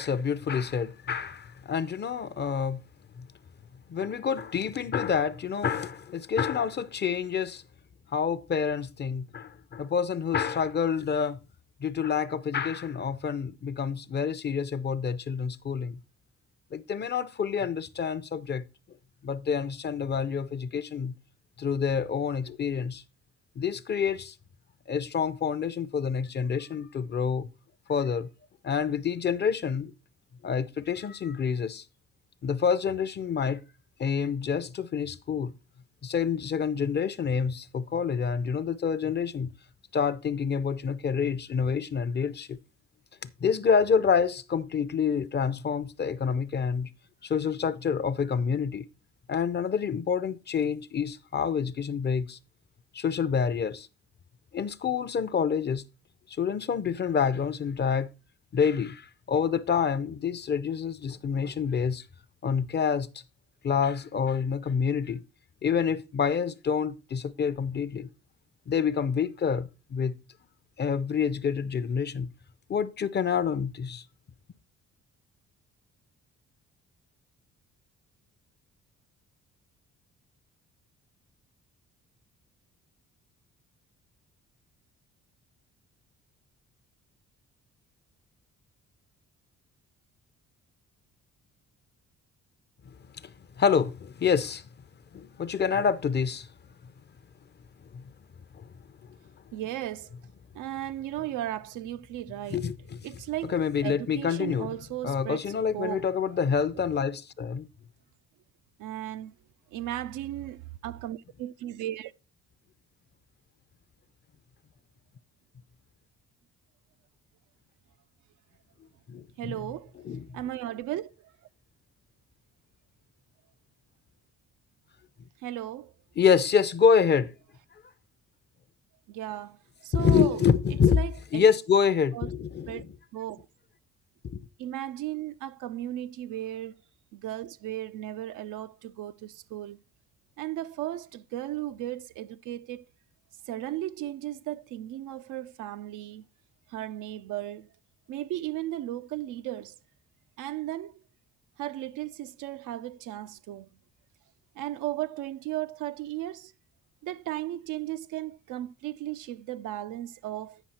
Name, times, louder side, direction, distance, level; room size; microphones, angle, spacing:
voice 1, 0.0-2.8 3.2-3.3 3.9-7.6 8.1-11.4 11.8-16.0 16.7-18.6 19.2-21.2 21.6-23.0 23.6-24.3 24.9-27.5 27.9-28.3 28.6-29.9 30.4-31.8 32.4-33.6 34.0-35.5 36.0-39.5 39.9-42.6 43.2-46.9 47.2-48.9 49.3-52.4 52.9-53.9 54.5-55.8 56.3-58.1 58.5-62.1 62.4-63.1 63.6-65.2 65.6-68.1 68.7-70.2 70.8-72.3 72.7-74.0 92.9-94.6 95.1-96.5 97.9-98.0 98.5-98.7 102.5-103.0 103.4-104.7 105.0-107.7 119.1-119.6 120.0-120.2 126.2-127.3 129.9-131.0 131.3-132.9 134.2-134.5, left 6 dB, 35° left, 0.6 m, -27 dB
voice 2, 99.5-100.1 100.5-102.6 103.0-103.6 103.8-106.1 108.8-109.4 109.7-112.1 119.4-119.9 120.3-121.3 125.4-125.9 129.1-130.4 130.9-131.4 132.1-132.3 132.7-132.8 133.1-133.5 134.6-136.8 137.1-139.8 140.4-142.9 143.5-146.3 146.7-147.7 148.1-149.8 150.4-151.0 151.6-153.7 154.6-156.5 157.0-160.6, right 14 dB, 85° right, 0.6 m, -35 dB
9.0 x 5.5 x 4.3 m
cardioid pair, 90°, 30 cm